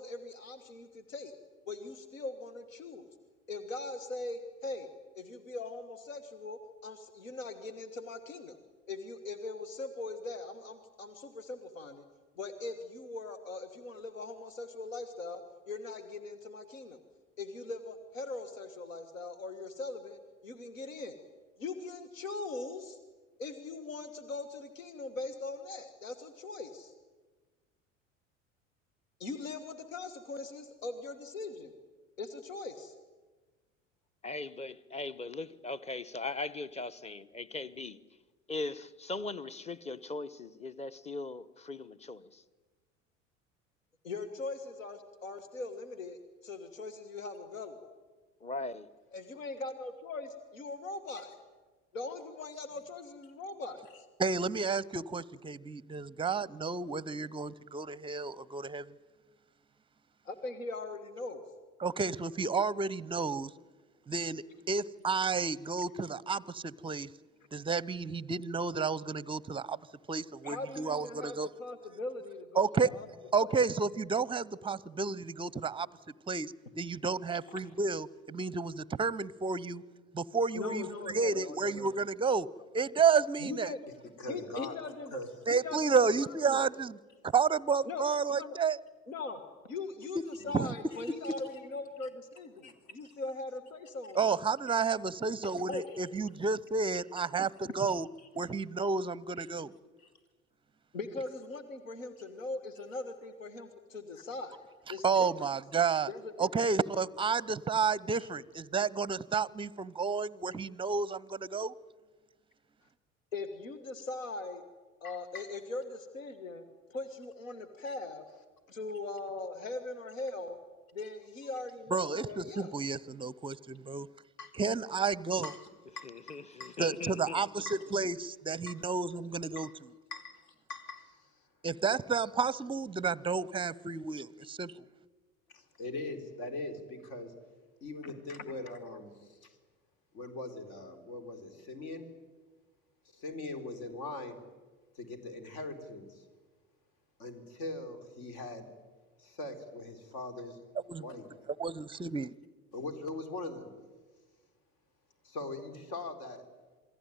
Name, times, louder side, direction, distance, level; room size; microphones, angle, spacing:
voice 1, 0.0-1.3 1.7-3.1 3.5-4.9 5.1-8.6 8.9-12.0 12.4-17.0 17.4-21.2 21.6-23.0 23.4-26.9 29.2-31.7 32.2-32.9 44.0-47.9 49.1-51.4 51.9-54.1 60.3-61.4 70.4-73.1 73.4-73.6 80.5-81.9 83.4-83.8 84.3-85.2 85.5-86.7 87.8-88.0 88.3-88.6 89.1-89.4 89.7-94.3 95.7-95.9 100.9-104.6 104.9-105.3 106.1-106.5 113.3-114.6 115.0-116.6 116.9-118.2 118.7-120.6 120.9-122.7 138.0-138.1, left 3 dB, 80° left, 1.8 m, -41 dB
voice 2, 34.2-38.2 38.5-42.4 48.4-48.9 126.0-127.6, left 3 dB, 15° left, 1.1 m, -40 dB
voice 3, 54.2-58.9 61.8-63.5 64.1-67.1 67.5-69.8 70.1-71.5 72.6-72.9 73.3-75.9 76.3-79.8 80.1-82.5 82.7-83.7 85.5-87.0 87.3-88.8 90.5-90.7 94.1-98.1 98.4-99.7 105.0-106.1 106.4-111.7 121.9-124.1 124.6-125.5 126.8-129.7 131.6-134.7 150.9-151.0 151.6-152.3, right 5 dB, 15° right, 0.7 m, -31 dB
voice 4, 84.2-85.3 90.4-90.5 90.9-91.0 92.6-92.7 93.0-93.2 97.8-97.9 99.4-99.5 100.0-100.1 108.2-108.3 115.0-115.6 117.9-118.0 124.4-124.6 125.4-125.7 126.0-126.1 126.6-126.8 127.7-127.9 128.7-128.8 129.6-129.7 130.1-131.5 135.5-137.3 137.8-139.6 140.1-142.0 143.1-144.4 144.9-146.3 147.2-148.7 149.2-150.6 151.0-151.3 152.7-153.8 155.2-156.5, left 2 dB, 60° left, 4.1 m, -42 dB
27.5 x 21.0 x 9.3 m
figure-of-eight pair, 70°, 39 cm